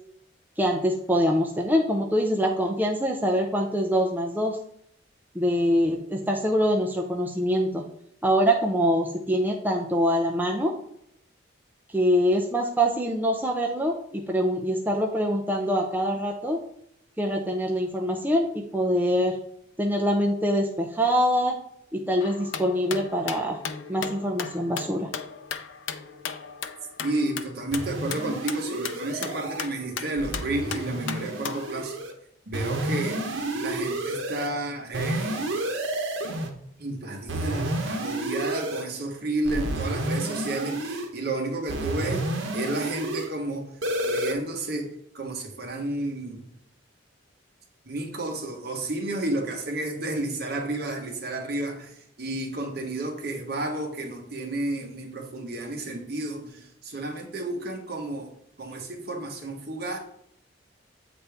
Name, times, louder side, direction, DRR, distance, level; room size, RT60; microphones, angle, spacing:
voice 1, 0.6-4.6 5.3-7.8 8.2-10.7 11.9-16.6 17.2-18.5 18.7-19.4 19.8-21.6 21.9-23.6 23.9-25.1, equal, 10° right, 0 dB, 0.5 m, -24 dB
sound 1, 22.2-31.8, left 7 dB, 75° left, 0.5 m, -37 dB
voice 2, 27.0-32.0 32.5-33.3 33.5-35.5 36.8-43.7 44.0-44.9 45.1-46.5 47.9-58.3 58.6-60.0, right 2 dB, 55° right, 2 dB, 1.2 m, -31 dB
sound 2, 27.7-29.7 30.2-32.1 32.5-34.5 34.9-36.5 37.3-38.8 39.5-41.1 41.7-43.3 43.8-44.3, right 1 dB, 85° right, 1.0 m, -30 dB
7.9 x 4.2 x 3.4 m, 0.71 s
head